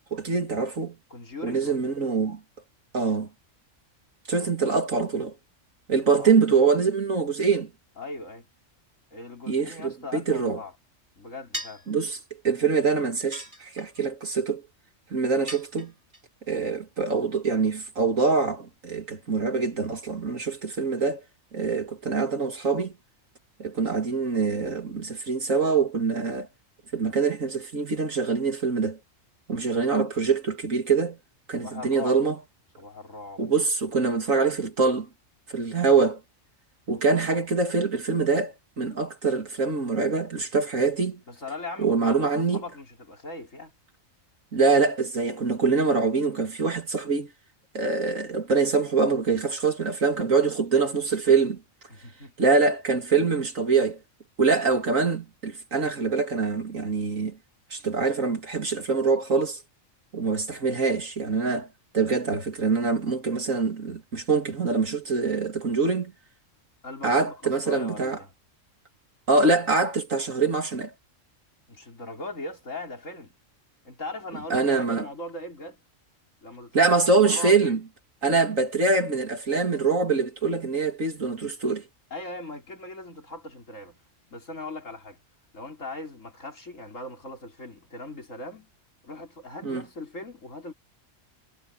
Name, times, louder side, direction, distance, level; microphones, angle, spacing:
voice 1, 0.1-0.9 1.4-2.4 2.9-3.3 4.3-5.3 5.9-7.7 9.5-10.6 11.9-12.2 12.4-14.6 15.1-15.9 16.5-21.2 21.5-22.9 23.6-26.5 26.9-29.0 29.5-31.2 31.5-32.4 33.4-35.1 35.5-36.2 36.9-41.2 41.8-42.6 44.5-47.3 47.7-51.6 52.4-54.0 54.4-57.4 57.7-59.6 60.1-61.7 61.9-66.1 67.0-68.2 69.3-70.9 74.5-75.0 76.7-77.8 78.2-81.8 89.6-89.8, right 4 dB, 80° right, 3.3 m, -24 dB
voice 2, 1.1-2.0 4.4-4.5 6.0-6.4 8.0-8.5 9.1-10.7 11.2-11.9 31.5-32.2 32.8-33.5 41.3-43.7 51.9-52.3 53.2-53.3 60.6-60.8 66.8-68.3 71.7-73.3 73.8-75.8 76.4-77.0 77.3-77.8 82.1-84.0 84.3-85.2 85.5-88.7 89.0-90.7, left 2 dB, 75° left, 4.7 m, -39 dB
sound 1, 11.5-11.9 13.3-14.0 15.5-16.2, right 1 dB, 25° right, 4.4 m, -38 dB
omnidirectional pair, 1.3 m